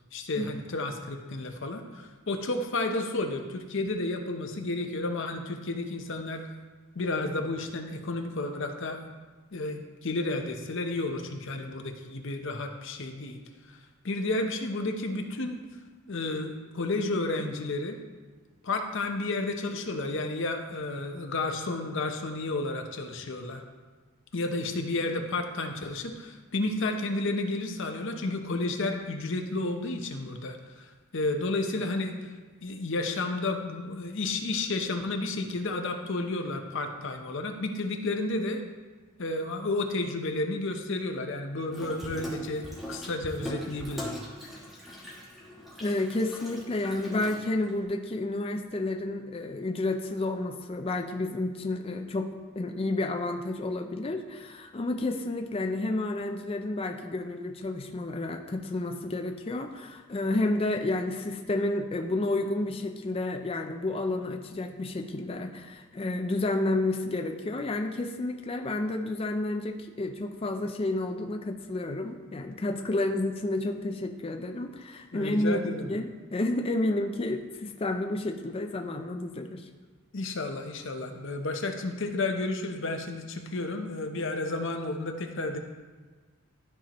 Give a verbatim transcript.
İşte hani transkriptinle falan. O çok faydası oluyor. Türkiye'de de yapılması gerekiyor ama hani Türkiye'deki insanlar biraz da bu işten ekonomik olarak da e, gelir elde etseler iyi olur. Çünkü hani buradaki gibi rahat bir şey değil. Bir diğer bir şey, buradaki bütün e, kolej öğrencileri part-time bir yerde çalışıyorlar. Yani ya e, garson, garsoniye olarak çalışıyorlar ya da işte bir yerde part-time çalışıp bir miktar kendilerine gelir sağlıyorlar. Çünkü kolejler ücretli olduğu için burada. E, dolayısıyla hani yaşamda, iş iş yaşamına bir şekilde adapte oluyorlar part-time olarak. Bitirdiklerinde de e, o tecrübelerini gösteriyorlar. Yani böyle, böylece kısaca özetleyebilirim. E, kesinlikle, yani belki hani buradaki üniversitelerin e, ücretsiz olması belki bizim için e, çok yani iyi bir avantaj olabilir. Ama kesinlikle hani hem öğrencilerin belki gönüllü çalışmalara katılması gerekiyor. Hem de yani sistemin buna uygun bir şekilde, yani bu alanı açacak bir şekilde düzenlenmesi gerekiyor. Yani kesinlikle ben de düzenlenecek çok fazla şeyin olduğuna katılıyorum. Yani katkılarınız için de çok teşekkür ederim. Eminim ki, eminim ki sistem de bu şekilde zamanla düzelir. İnşallah, inşallah. Başakçığım, tekrar görüşürüz. Ben şimdi çıkıyorum. Bir ara zaman olduğunda tekrar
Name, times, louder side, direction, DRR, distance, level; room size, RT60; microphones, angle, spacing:
voice 1, 0.1-6.4 6.9-9.0 9.5-13.4 14.0-15.6 16.1-18.0 18.6-23.6 24.3-30.9 31.1-32.1 32.6-38.6 39.2-44.1 75.1-75.9 80.1-85.6, left 2 dB, 55° left, 5 dB, 0.7 m, -31 dB
Water tap faucet / Sink (filling or washing), 41.7-47.8, equal, ahead, 1.2 m, -41 dB
voice 2, 45.8-52.3 52.6-79.7, left 2 dB, 25° left, 4 dB, 0.4 m, -30 dB
12.5 x 4.4 x 3.0 m, 1.4 s
head